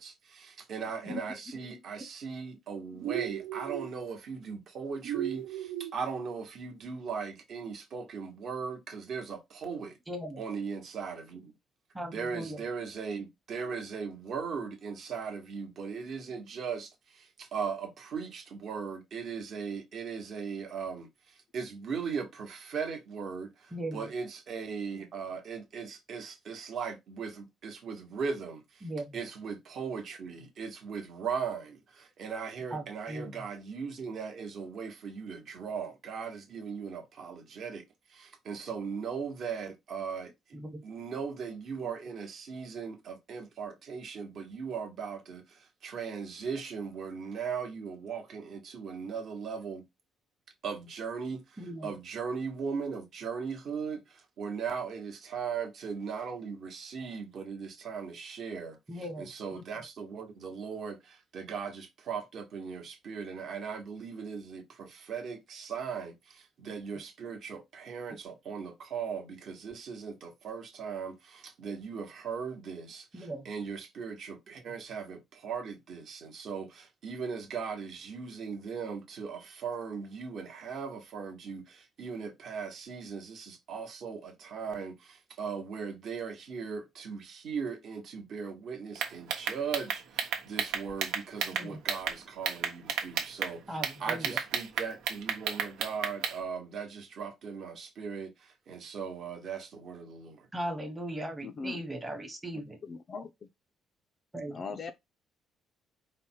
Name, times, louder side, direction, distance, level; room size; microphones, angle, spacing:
voice 1, 0.0-10.0 10.4-11.5 12.1-21.1 21.5-28.8 29.1-37.8 38.1-49.8 50.6-58.8 59.2-93.6 94.0-100.5, right 6 dB, 45° right, 1.0 m, -38 dB
voice 2, 1.1-1.4 2.9-3.0 59.5-59.6 66.9-67.0 101.4-101.8 102.8-103.5 104.5-104.9, left 4 dB, 30° left, 0.4 m, -40 dB
sound 1, 3.0-3.9 5.0-5.9, right 12 dB, 70° right, 0.5 m, -35 dB
voice 3, 10.1-10.4 11.9-12.6 23.7-24.1 28.8-29.2 32.7-33.4 40.5-40.7 51.6-51.9 58.9-59.3 73.1-73.5 91.5-91.8 93.7-94.4 100.5-102.8 104.3-104.6, right 1 dB, 10° right, 0.9 m, -38 dB
sound 2, 88.9-92.1 92.4-93.5 93.8-96.4, right 7 dB, 90° right, 1.0 m, -31 dB
4.7 x 2.1 x 4.4 m
cardioid pair, 175°, 0 cm